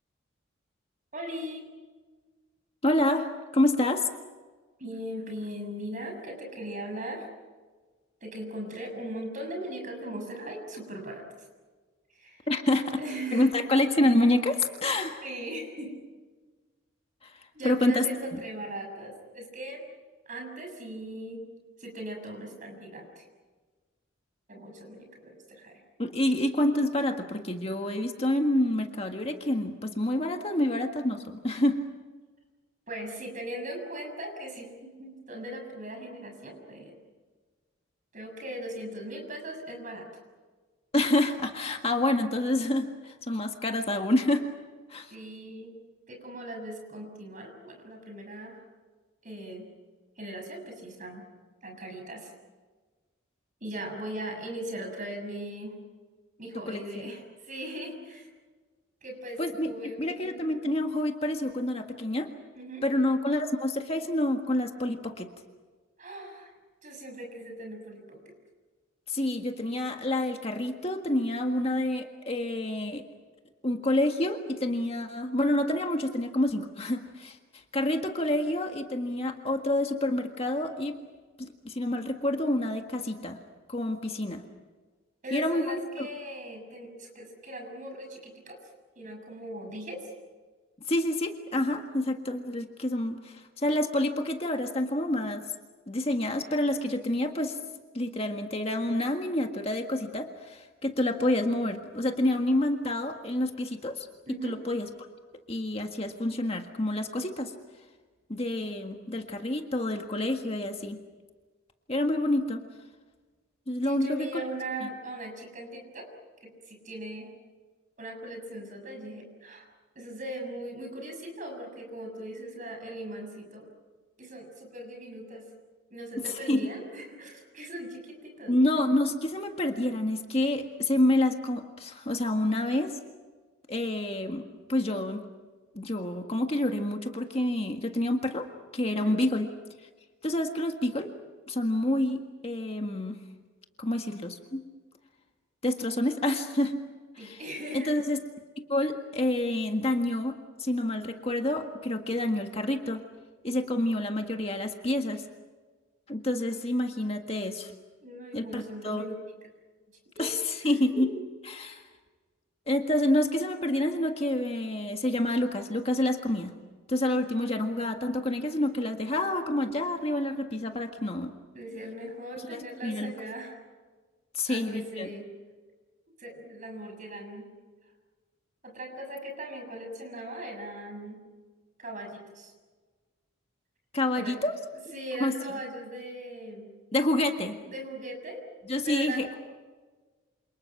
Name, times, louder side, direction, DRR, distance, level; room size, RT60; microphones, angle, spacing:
voice 1, 1.1-1.7 4.8-7.3 8.2-11.2 12.1-12.5 12.9-13.5 15.2-16.0 17.5-19.8 20.3-21.4 21.8-23.2 24.5-25.8 32.9-36.9 38.1-40.2 45.1-45.7 46.1-48.6 49.2-49.7 50.2-51.3 51.6-52.3 53.6-55.8 56.4-58.3 59.0-60.4 62.5-62.9 66.0-66.5 66.8-68.3 85.2-88.6 89.0-90.1 104.3-104.6 113.8-116.1 116.4-117.3 118.0-119.7 120.0-123.7 124.2-125.5 125.9-128.5 138.9-139.2 147.2-148.0 158.0-159.2 160.1-160.3 160.6-161.2 171.5-173.6 174.5-175.3 176.2-177.5 178.6-181.2 181.8-182.5 184.2-184.4 184.9-186.7 187.6-188.4 188.8-189.4, right 1 dB, 40° right, 3 dB, 7.0 m, -39 dB
voice 2, 2.8-4.1 12.5-13.0 13.3-15.2 17.2-18.1 18.3-18.4 26.0-31.8 40.9-44.4 44.9-45.1 56.7-57.1 59.4-59.7 60.0-62.3 62.8-65.3 69.1-73.0 73.6-81.0 81.4-83.4 83.7-84.4 85.3-86.1 90.9-95.4 95.9-97.6 97.9-104.1 104.4-104.9 105.5-107.5 108.3-111.0 111.9-112.6 113.7-114.4 114.8-114.9 126.2-126.6 128.5-133.0 133.7-134.4 134.7-135.2 135.7-138.5 138.7-139.5 139.8-139.9 140.2-141.1 141.5-143.2 143.8-144.6 145.6-146.8 147.1-147.4 147.7-148.2 148.7-150.3 150.6-153.0 153.4-155.2 156.1-157.7 158.3-159.1 160.2-161.1 161.5-161.9 162.7-166.5 166.9-171.3 172.5-173.1 174.3-175.1 183.9-184.5 185.2-185.4 186.9-187.6 188.7-189.3, left 1 dB, 30° left, 4 dB, 1.7 m, -28 dB
28.5 x 28.0 x 6.0 m, 1.3 s
head